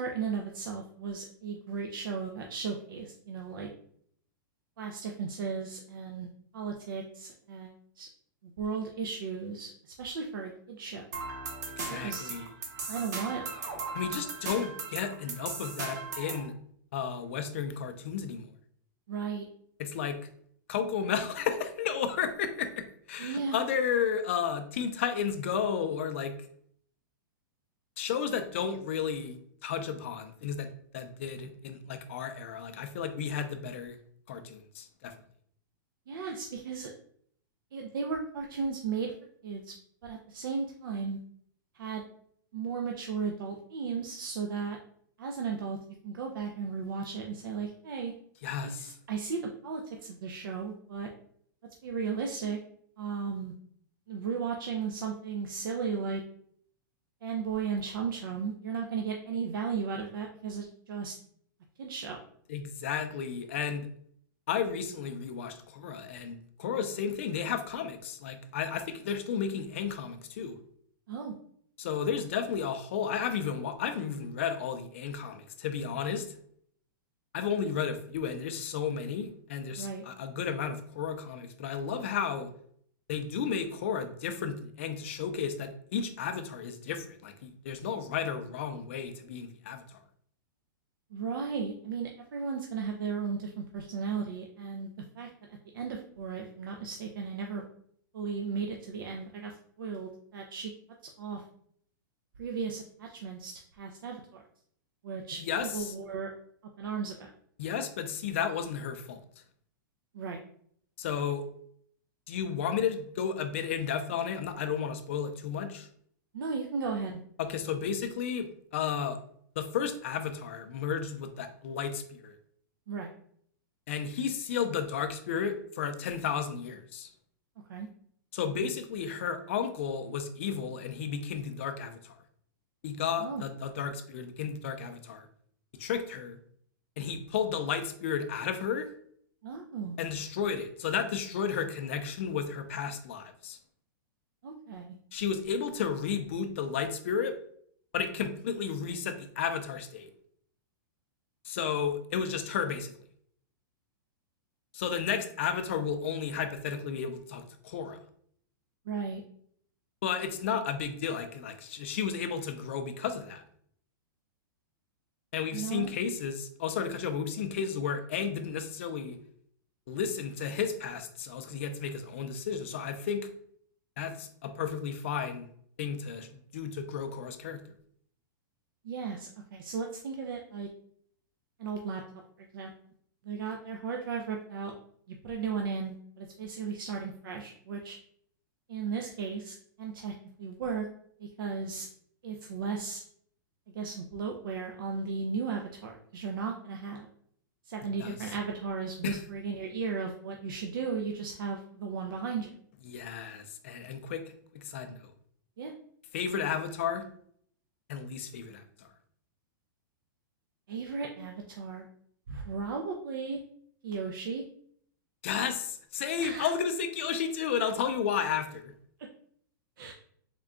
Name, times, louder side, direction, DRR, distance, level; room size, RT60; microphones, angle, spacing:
voice 1, 0.0-3.7 4.8-6.3 6.5-8.1 8.6-11.1 11.9-12.3 12.8-13.5 19.1-19.4 23.2-23.6 36.1-36.9 37.7-39.1 39.4-39.7 40.0-41.2 41.7-42.0 42.5-44.8 45.2-45.8 46.0-48.1 48.6-51.1 51.8-52.6 53.0-53.5 54.1-56.2 57.2-61.1 61.8-62.2 71.1-71.3 77.6-77.7 79.8-80.0 91.1-95.3 95.7-97.6 98.1-99.5 99.8-100.7 101.2-101.4 102.4-103.5 103.8-104.4 105.0-105.4 105.7-106.3 106.8-107.3 110.1-110.4 116.3-117.2 122.9-123.1 127.7-127.9 133.2-133.4 139.4-140.0 144.4-145.0 158.9-159.2 165.5-165.9 178.8-180.7 181.6-182.0 182.4-182.7 183.2-184.7 185.1-188.0 188.7-190.9 191.2-191.9 192.2-193.0 193.7-197.1 197.7-202.5 205.6-205.7 210.7-211.9 212.3-213.4 213.8-214.4 216.2-216.5 219.8-219.9, right 5 dB, 85° right, 2 dB, 0.5 m, -35 dB
sound 1, 11.1-16.5, right 4 dB, 55° right, 0.7 m, -38 dB
voice 2, 11.8-12.5 13.9-16.5 16.9-18.5 19.8-20.2 20.7-26.3 28.0-30.7 30.9-34.0 34.3-35.1 48.4-49.0 62.5-63.9 64.5-70.6 71.8-76.2 77.3-82.5 83.1-90.0 105.4-105.9 107.6-109.2 111.0-111.4 112.3-115.9 117.4-119.2 119.6-122.3 123.9-127.1 128.3-132.2 132.8-135.3 135.8-136.4 137.0-138.9 140.0-143.6 145.1-147.4 147.9-150.1 151.4-152.9 154.7-158.0 160.0-163.4 165.3-169.2 169.9-173.3 174.0-175.4 175.8-177.6 198.0-198.2 199.0-199.2 202.9-204.2 204.5-205.1 206.1-207.1 207.9-208.9 215.2-218.7, left 7 dB, 35° left, 8 dB, 0.3 m, -33 dB
3.6 x 2.2 x 3.6 m, 0.63 s
supercardioid pair, 180°, 11 cm